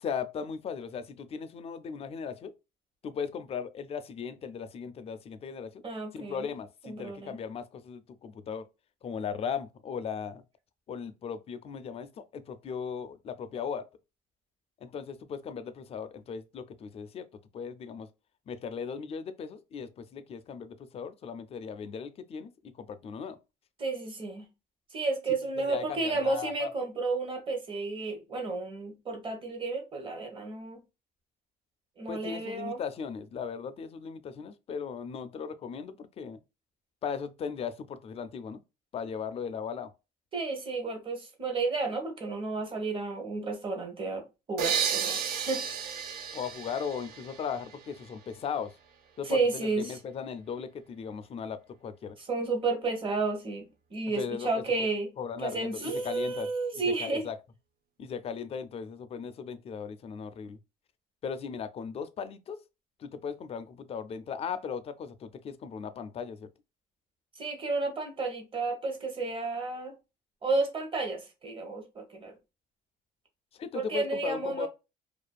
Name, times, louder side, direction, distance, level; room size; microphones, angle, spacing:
voice 1, 0.0-2.5 3.0-5.8 6.1-8.7 9.0-10.4 10.9-13.9 14.8-17.3 17.5-18.1 18.5-23.4 25.6-26.7 32.1-36.4 37.0-38.6 38.9-39.9 46.3-48.8 49.2-52.2 54.2-54.9 55.2-56.5 56.8-57.4 58.0-60.6 61.2-62.6 63.0-66.5 73.6-74.7, left 6 dB, 35° left, 0.3 m, -37 dB
voice 2, 5.8-6.5 6.8-7.4 23.8-24.4 24.9-30.8 32.0-32.8 40.3-45.7 49.2-50.0 52.2-55.1 55.4-57.3 67.4-69.9 70.4-72.4 73.7-74.7, right 3 dB, 30° right, 0.9 m, -32 dB
sound 1, 44.6-48.1, right 7 dB, 60° right, 0.5 m, -33 dB
2.4 x 2.4 x 2.2 m
cardioid pair, 110°, 17 cm